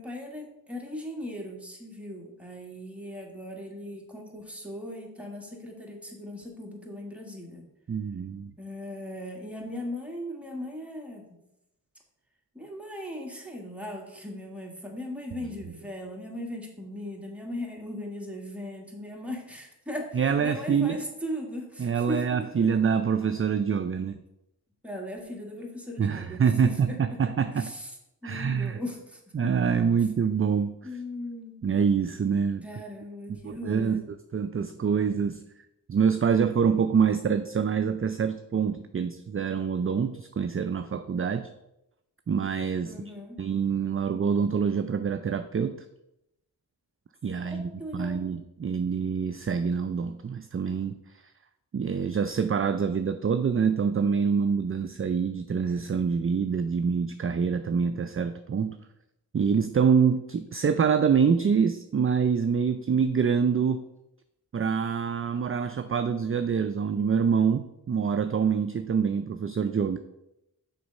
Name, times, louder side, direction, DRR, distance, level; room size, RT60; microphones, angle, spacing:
voice 1, 0.0-7.7 8.6-11.2 12.5-22.7 24.8-27.2 27.5-27.9 28.2-29.5 30.8-31.6 32.6-34.0 42.8-43.4 47.6-48.2, left 1 dB, 5° right, 0 dB, 1.9 m, -38 dB
voice 2, 7.9-8.5 20.1-21.0 21.8-24.2 26.0-27.7 28.2-28.8 29.3-30.8 31.6-32.6 33.4-34.0 34.3-35.4 35.9-41.5 42.3-42.9 43.4-45.8 47.2-51.0 51.7-58.8 59.3-63.8 64.5-70.0, right 6 dB, 35° right, 9 dB, 0.4 m, -26 dB
6.6 x 4.0 x 5.3 m, 0.87 s
cardioid pair, 45°, 39 cm